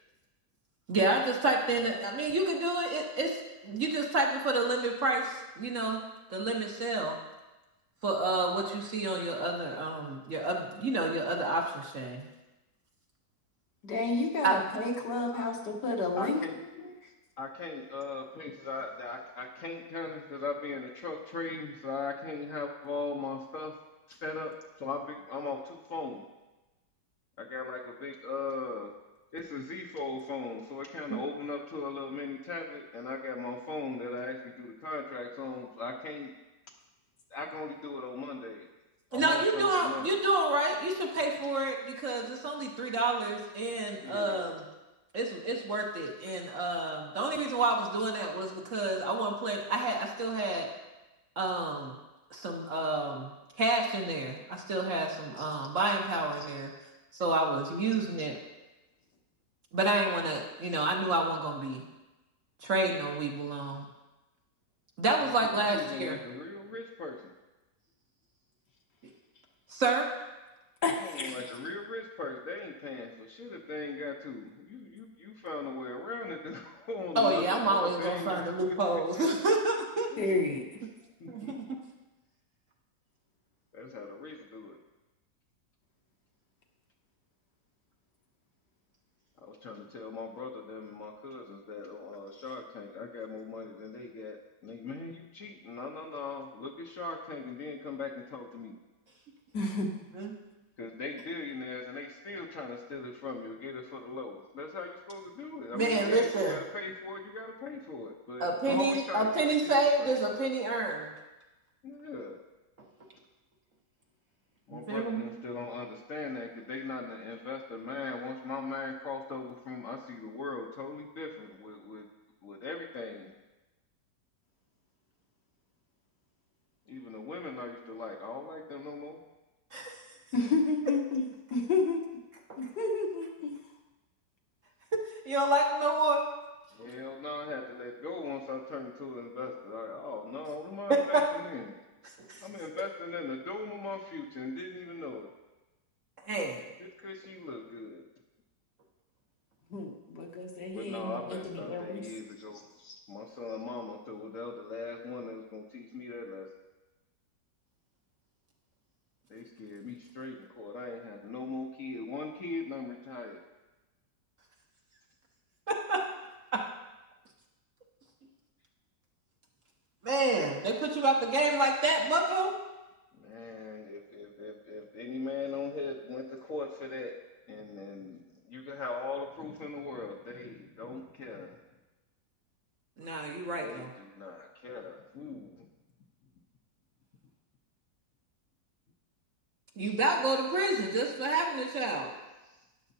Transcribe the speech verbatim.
Yeah, I just typed in. I mean, you can do it. it it's you just type it for the limit price. You know, the limit sale for uh what you see on your other um your uh, you know your other options, Shane. Dang, you got to pay Clubhouse to put a link. I can't uh pay because I, I I can't kind of because I be in the truck trade, so I can't have all my stuff set up. So I be I'm on two phones. I got like a big uh. It's a Z Fold phone, so it kind of opened up to a little mini tablet, and I got my phone that I actually do the contracts on. So I can't. I can only do it on Monday. No, you doing you doing right. You should pay for it because it's only three dollars, and yeah. uh, it's it's worth it. And uh, the only reason why I was doing that was because I wasn't playing. I had I still had um, some um, cash in there. I still had some um, buying power in there, so I was using it. But I didn't want to, you know, I knew I wasn't going to be trading on We Belong. That was like last year. Like a real rich person. Sir? Like a real rich person. They ain't paying for shit if they ain't got to. You you, you found a way around it. Oh, yeah, I'm always going to find the loopholes. Period. That's how the rich do it. I was trying to tell my brother, them, and my cousins that on uh, Shark Tank, I got more money than they got. And they, man, you cheating. No, no, no. Look at Shark Tank and then come back and talk to me. Because they billionaires and they still trying to steal it from you, get it for the low. That's how you're supposed to do it. I man, mean, listen. You gotta pay for it, you gotta pay for it. But a penny, a penny saved is a penny earned. Yeah. My brother still don't understand that because they not an investor mind. Once my mind crossed over from, I see the world totally different with with, with everything. Even the women I used to like, I don't like them no more. You don't like them no more? Hell no, I had to let go once I turned into an investor. Like, oh no, what am I investing in? I'm investing in the dome of my future and didn't even know it. Hey. Just because she look good. Because they but no, I bet about that years ago. My son mama told that was the last one that was going to teach me that lesson. They scared me straight in court. I ain't had no more kids. One kid and I'm retired. Man, they put you out the game like that, Bucko? Man, if if, if if any man on here went to court for that, and, and you can have all the proof in the world, they don't care. Nah, you right though. They do not care. Ooh. You about to go to prison just for having a child.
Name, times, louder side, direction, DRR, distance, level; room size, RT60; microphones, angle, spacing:
voice 1, 0.9-6.0 6.3-7.2 8.0-12.3 14.4-14.6 39.1-44.7 45.1-50.7 51.4-52.0 52.3-56.7 57.1-58.4 59.7-61.8 62.6-63.9 65.0-66.2 69.7-70.1 77.2-80.1 81.3-81.8 100.2-100.3 105.7-106.6 108.4-111.1 114.7-115.3 129.7-130.0 132.5-132.6 134.9-135.0 135.2-136.2 140.9-141.2 142.2-142.4 146.3-146.6 165.7-166.0 166.5-166.6 170.0-172.5 183.0-183.9 189.8-192.1, right 2 dB, 50° right, 0 dB, 1.4 m, -29 dB
voice 2, 13.8-16.9 70.8-71.4 80.2-80.7 99.5-99.9 108.6-108.8 130.3-132.0 132.6-133.6 149.7-152.1 152.8-153.0, left 3 dB, 70° left, 1 dB, 1.8 m, -31 dB
voice 3, 16.2-16.6 17.4-23.7 24.1-26.2 27.4-28.9 29.3-36.3 37.3-38.7 39.1-40.1 44.0-44.4 65.2-67.3 71.0-79.5 80.1-80.4 81.2-81.7 83.7-84.8 89.4-98.7 100.8-109.2 109.6-110.1 111.8-112.4 114.7-122.1 122.4-123.3 126.9-129.2 136.7-141.7 142.4-145.3 146.8-148.0 150.7-152.7 153.1-156.5 159.3-163.4 173.1-177.1 177.5-181.6 183.6-185.7, left 3 dB, 55° left, 1 dB, 1.2 m, -39 dB
13.0 x 10.0 x 2.7 m, 1.0 s
omnidirectional pair, 1.9 m